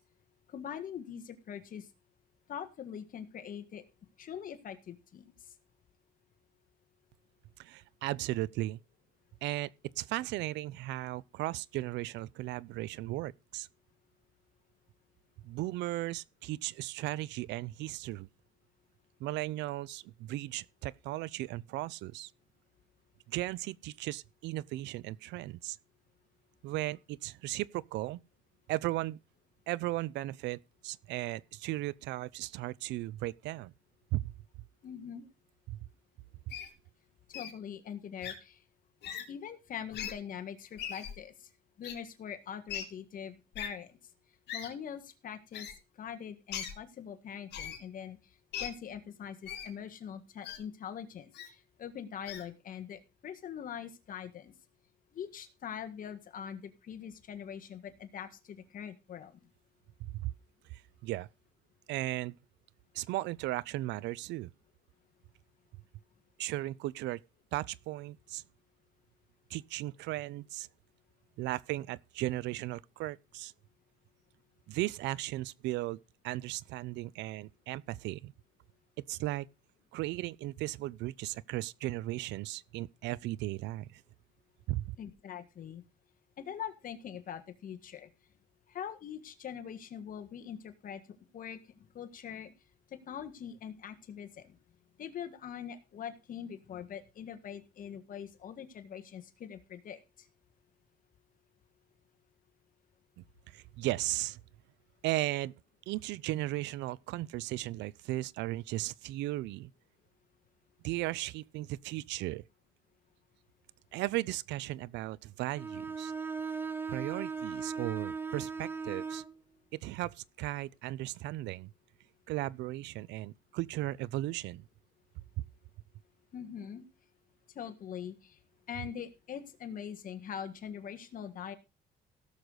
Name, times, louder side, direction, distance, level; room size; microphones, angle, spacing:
voice 1, 0.5-1.9 2.5-3.8 4.2-5.3 34.8-35.2 37.3-38.6 39.3-41.3 41.8-44.0 44.5-45.7 46.0-48.2 48.6-54.5 55.1-59.4 85.0-85.8 86.4-88.1 88.7-91.0 91.3-91.6 91.9-92.5 93.1-94.5 95.0-100.3 126.3-126.8 127.6-128.4 128.7-131.5, left 8 dB, 50° left, 1.6 m, -43 dB
voice 2, 7.6-8.8 9.4-9.7 10.0-13.7 15.4-18.3 19.2-22.3 23.3-25.8 26.6-28.2 28.7-29.2 29.7-33.7 34.1-34.3 35.7-35.9 36.5-36.6 60.1-60.3 60.7-61.3 61.9-62.3 62.9-64.5 66.4-67.2 67.5-68.4 69.5-70.7 71.4-73.5 74.7-76.0 76.2-78.3 79.1-79.5 79.9-84.0 84.7-85.0 103.2-103.3 103.5-104.4 105.0-105.5 105.9-109.7 110.8-112.4 113.9-116.1 116.9-119.2 119.7-121.7 122.3-124.6 125.4-125.5, right 17 dB, 85° right, 0.5 m, -36 dB
Wild animals, 36.5-36.7 37.3-37.5 38.2-38.3 39.0-39.2 39.9-40.1 40.8-41.1 41.8-41.9 42.7-42.8 43.5-43.7 44.5-44.7 45.5-45.7 46.5-46.7 47.5-47.8 48.5-48.7 49.5-49.7 50.4-50.6 51.3-51.5 52.3-52.4, left 9 dB, 75° left, 2.6 m, -39 dB
Bowed string instrument, 115.6-119.3, right 5 dB, 10° right, 0.6 m, -38 dB
17.0 x 6.6 x 4.0 m
cardioid pair, 120°, 18 cm